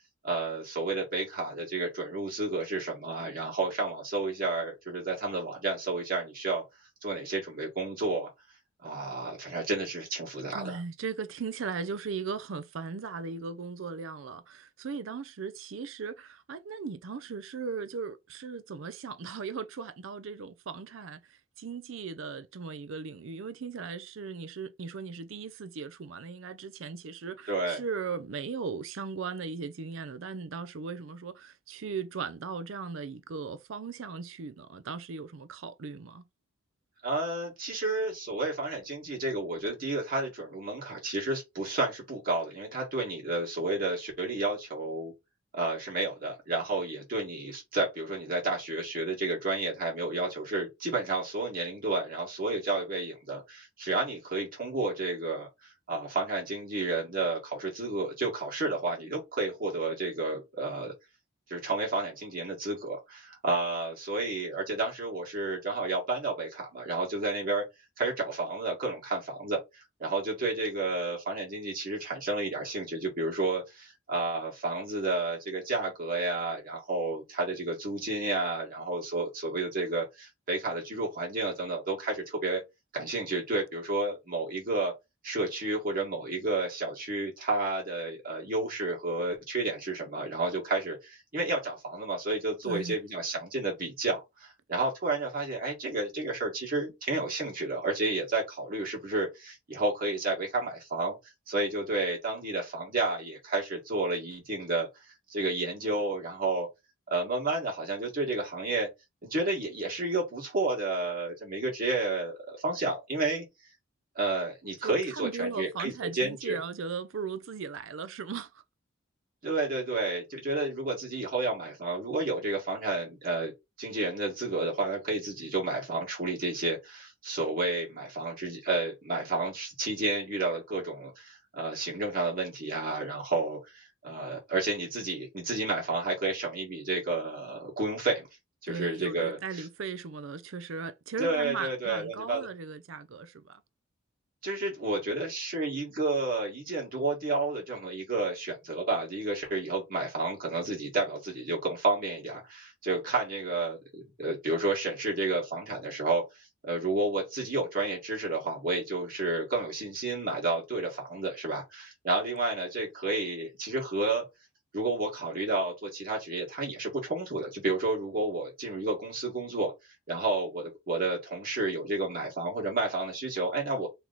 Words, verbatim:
呃，所谓的北卡的这个准入资格是什么，然后上网搜一下儿，就是在他们的网站搜一下儿你需要做哪些准备工作，啊，反正真的是挺复杂的。哎，这个听起来就是一个很繁杂的一个工作量了。所以当时其实哎，那你当时是就是是怎么想到要转到这种房产经纪的这么一个领域？因为听起来是你是你说你是第一次接触嘛，那应该之前其实对。是没有相关的一些经验的，但你当时为什么说去转到这样的一个方向去呢？当时有什么考虑吗？呃，其实所谓房产经纪这个，我觉得第一个它的准入门槛儿其实不算是不高的，因为它对你的所谓的学历要求，呃，是没有的。然后也对你在比如说你在大学学的这个专业，它也没有要求，是基本上所有年龄段，然后所有教育背景的，只要你可以通过这个，啊，房产经纪人的考试资格就考试的话，你都可以获得这个，呃，就是成为房产经纪人的资格。啊，所以而且当时我是正好要搬到北卡嘛，然后就在那边儿开始找房子，各种看房子，然后就对这个房产经纪其实产生了一点儿兴趣。就比如说，啊，房子的这个价格呀，然后它的这个租金呀，然后所所谓的这个北卡的居住环境啊等等，都开始特别感兴趣。对，比如说某一个社区或者某一个小区，它的，呃，优势和缺点是什么，然后就开始因为要找房子嘛，所以就做一些对。比较详尽的比较。然后突然就发现，哎，这个这个事儿其实挺有兴趣的，而且也在考虑是不是以后可以在北卡买房，所以就对当地的房价也开始做了一定的这个研究。然后，呃，慢慢地好像就对这个行业觉得也也是一个不错的这么一个职业方向。因为，呃，你可以做就看多全职，也可了房以做产经纪，兼职。然后觉得不如自己来了，是吗？对对对，就觉得如果自己以后要买房，如果有这个房产，呃，经纪人的资格的话，那可以自己就买房，处理这些所谓买房之呃，买房期期间遇到的各种，呃，行政上的问题啊。然后，呃，而且你自己你自己买房还可以省一笔这个雇佣费，就对，是这个就是代理费什么的，确实其实还蛮对对对，蛮高的乱七八糟。这个价格是吧？就是我觉得是一个一箭多雕的这么一个选择吧。第一个是以后买房可能自己代表自己就更方便一点儿，就看这个呃，比如说审视这个房产的时候，呃，如果我自己有专业知识的话，我也就是更有信心买到对的房子，是吧？然后另外呢，这可以其实和如果我考虑到做其他职业，它也是不冲突的。就比如说如果我进入一个公司工作，然后我的我的同事有这个买房或者卖房的需求，哎，那我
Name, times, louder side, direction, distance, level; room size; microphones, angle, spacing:
voice 1, 0.2-6.6 7.0-8.3 8.8-10.8 27.5-27.8 37.0-45.1 45.5-60.9 61.5-67.6 68.0-82.6 82.9-84.9 85.2-101.2 101.5-104.9 105.3-106.7 107.1-108.9 109.2-113.4 114.1-116.6 119.4-123.5 123.8-138.3 138.6-139.7 141.2-142.5 144.4-164.2 164.7-169.7 170.1-173.9, right 2 dB, 45° right, 1.5 m, -31 dB
voice 2, 10.5-36.2 92.6-93.0 114.8-118.6 138.7-143.6, right 5 dB, 75° right, 0.5 m, -38 dB
3.0 x 2.9 x 3.9 m
head